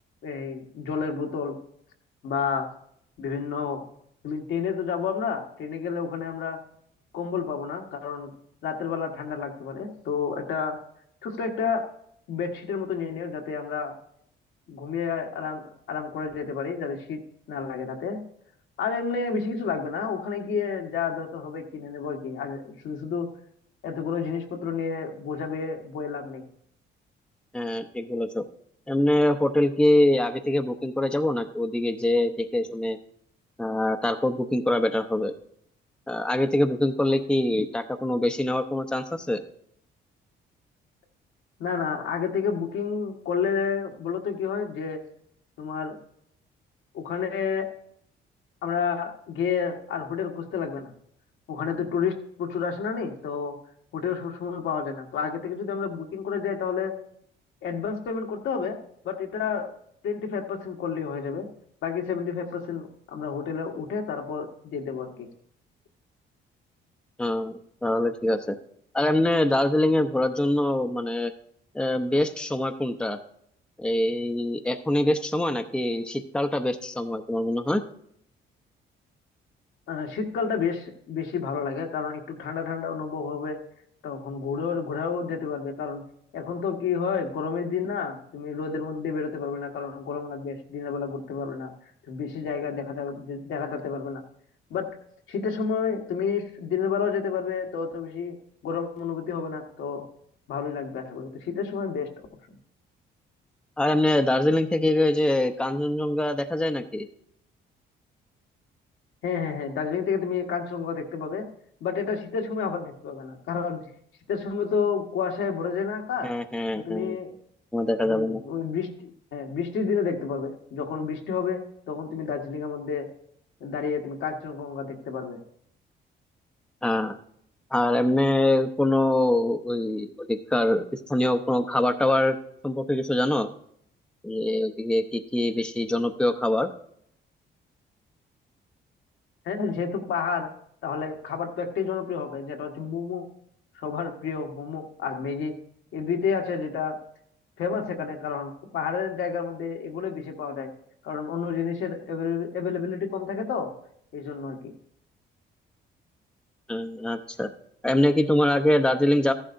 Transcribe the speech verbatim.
এই জলের বোতল বা বিভিন্ন, ট্রেনে তো যাবো আমরা, ট্রেনে গেলে ওখানে আমরা কম্বল পাবো না, কারণ রাতের বেলা ঠান্ডা লাগতে পারে। তো একটা ছোট্ট একটা বেডশিটের মতো নিয়ে নিও, যাতে আমরা ঘুমিয়ে আরাম আরাম করে যেতে পারি, যাতে শীত না লাগে রাতে। আর এমনি বেশি কিছু লাগবে না, ওখানে গিয়ে যা যত হবে কিনে নেবো আর কি। আর শুধু শুধু এতগুলো জিনিসপত্র নিয়ে বোঝাবে, বয়ে লাভ নেই। হ্যাঁ, ঠিক বলেছো। এমনি হোটেল কি আগে থেকে বুকিং করে যাব নাকি ওদিকে যে দেখে শুনে আহ তারপর বুকিং করা বেটার হবে? আহ, আগে থেকে বুকিং করলে কি টাকা কোনো বেশি নেওয়ার কোনো চান্স আছে? না না, আগে থেকে বুকিং করলে বলতো কি হয় যে তোমার ওখানে আমরা গিয়ে আর হোটেল খুঁজতে লাগবে না। ওখানে তো টুরিস্ট প্রচুর আসে না নি, তো হোটেল সবসময় পাওয়া যায় না। তো আগে থেকে যদি আমরা বুকিং করে যাই তাহলে অ্যাডভান্স পেমেন্ট করতে হবে, বাট এটা টোয়েন্টি ফাইভ পার্সেন্ট করলেই হয়ে যাবে। বাকি সেভেন্টি ফাইভ পার্সেন্ট আমরা হোটেলে উঠে তারপর দিয়ে দেবো আর কি। আহ, তাহলে ঠিক আছে। আর এমনি দার্জিলিং এ ঘোরার জন্য মানে বেস্ট সময় কোনটা? এই এখনই বেস্ট সময় নাকি শীতকালটা বেস্ট সময় তোমার মনে হয়? আহ, শীতকালটা বেশ বেশি ভালো লাগে, কারণ একটু ঠান্ডা ঠান্ডা অনুভব হবে। তখন ঘুরেও ঘোরাও যেতে পারবে, কারণ এখন তো কি হয়, গরমের দিন না, তুমি রোদের মধ্যে বেরোতে পারবে না, কারণ গরম লাগবে, দিনের বেলা ঘুরতে পারবে না, তুমি বেশি জায়গা দেখা যা- দেখা যেতে পারবে না। বাট শীতের সময় তুমি দিনের বেলাও যেতে পারবে, তো অত বেশি গরম অনুভূতি হবে না, তো ভালোই লাগবে আশা করি। তো শীতের সময় বেস্ট অবশ্যই। আর এমনি দার্জিলিং থেকে ওই যে কাঞ্চনজঙ্ঘা দেখা যায় নাকি? হ্যাঁ হ্যাঁ হ্যাঁ, দার্জিলিং থেকে তুমি কাঞ্চনজঙ্ঘা দেখতে পাবে, বাট এটা শীতের সময় আবার দেখতে পাবে না, কারণ শীতের সময় তো কুয়াশায় ভরে যায় না আকাশ। হ্যাঁ, হ্যাঁ, তো তুমি হ্যাঁ, তোমার দেখা ওই যাবে না। ওই বৃষ্টি, হ্যাঁ বৃষ্টির দিনে দেখতে পাবে। যখন বৃষ্টি হবে তখন তুমি দার্জিলিং এর মধ্যে দাঁড়িয়ে তুমি কাঞ্চনজঙ্ঘা দেখতে পারবে। আহ, আর এমনি কোনো ওই ওদিককার স্থানীয় কোনো খাবার টাবার সম্পর্কে কিছু জানো? যে ওদিকে কি কি বেশি জনপ্রিয় খাবার? হ্যাঁ, যেহেতু পাহাড়, তাহলে খাবার তো একটাই জনপ্রিয় হবে, যেটা হচ্ছে মোমো। সবার প্রিয় মোমো আর ম্যাগি, এই দুইটাই আছে যেটা ফেমাস এখানে, কারণ পাহাড়ের জায়গার মধ্যে এগুলো বেশি পাওয়া যায়, কারণ অন্য জিনিসের অ্যাভেলেবিলিটি কম থাকে, তো এই জন্য আর কি। আহ, আচ্ছা। এমনি কি তোমার আগে দার্জিলিং যাওয়া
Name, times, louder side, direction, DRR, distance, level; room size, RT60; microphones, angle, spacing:
voice 1, 0.2-1.6 2.2-2.7 3.2-3.8 4.2-6.6 7.1-8.3 8.6-10.8 11.2-11.9 12.3-13.9 14.7-15.6 15.9-17.2 17.5-18.2 18.8-23.3 23.8-26.4 41.6-45.0 45.6-46.0 46.9-47.7 48.6-50.9 51.5-53.5 53.9-57.0 57.6-58.8 59.0-59.7 60.0-61.5 61.8-65.3 79.9-83.6 84.0-86.0 86.3-91.7 92.1-94.2 94.7-94.9 95.3-98.4 98.6-100.1 100.5-102.1 109.2-111.5 111.8-113.8 114.3-116.3 116.7-117.3 118.0-123.1 123.6-125.4 139.4-140.5 140.8-143.3 143.8-145.5 145.9-147.0 147.6-150.7 151.0-153.7 154.1-154.6, left 6 dB, 80° left, 2 dB, 1.5 m, -30 dB
voice 2, 27.5-28.5 28.9-33.0 33.6-35.3 36.1-39.4 67.2-68.6 68.9-71.3 71.7-73.2 73.8-77.8 103.8-107.1 116.2-117.2 117.7-118.4 126.8-127.2 127.7-132.4 132.6-133.5 134.2-136.7 156.7-157.5 157.8-159.3, left 1 dB, 5° left, 6 dB, 0.7 m, -24 dB
14.0 x 11.5 x 2.6 m, 0.69 s
cardioid pair, 90°, 20 cm